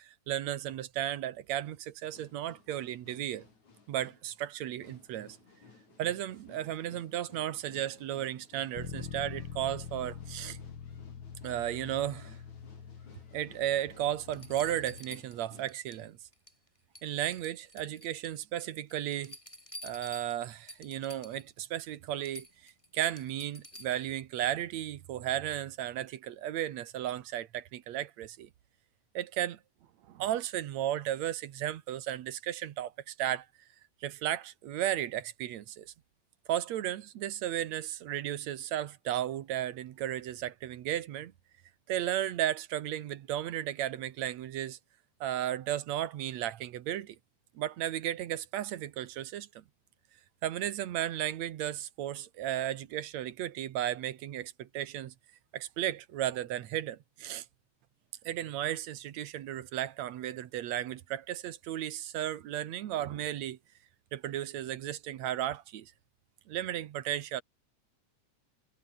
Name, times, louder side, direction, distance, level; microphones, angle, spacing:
voice 1, 0.0-3.5 3.9-5.4 6.0-10.6 11.4-12.4 13.3-16.2 17.0-19.4 19.8-28.5 29.1-29.6 30.1-33.5 34.0-35.9 36.5-41.3 41.9-44.8 45.2-47.2 47.6-49.6 50.4-55.1 55.5-57.5 58.3-63.6 64.1-65.9 66.5-67.4, right 12 dB, 75° right, 2.4 m, -34 dB
sound 1, 2.0-15.7, left 4 dB, 75° left, 6.7 m, -58 dB
Bass guitar, 8.8-15.0, left 7 dB, 50° left, 2.6 m, -45 dB
sound 2, 13.6-13.7 14.3-16.0 16.3-16.7 16.9-18.4 18.8-21.5 21.9-22.0 22.2-24.1 25.8-25.9, left 1 dB, 10° left, 7.4 m, -50 dB
omnidirectional pair, 3.3 m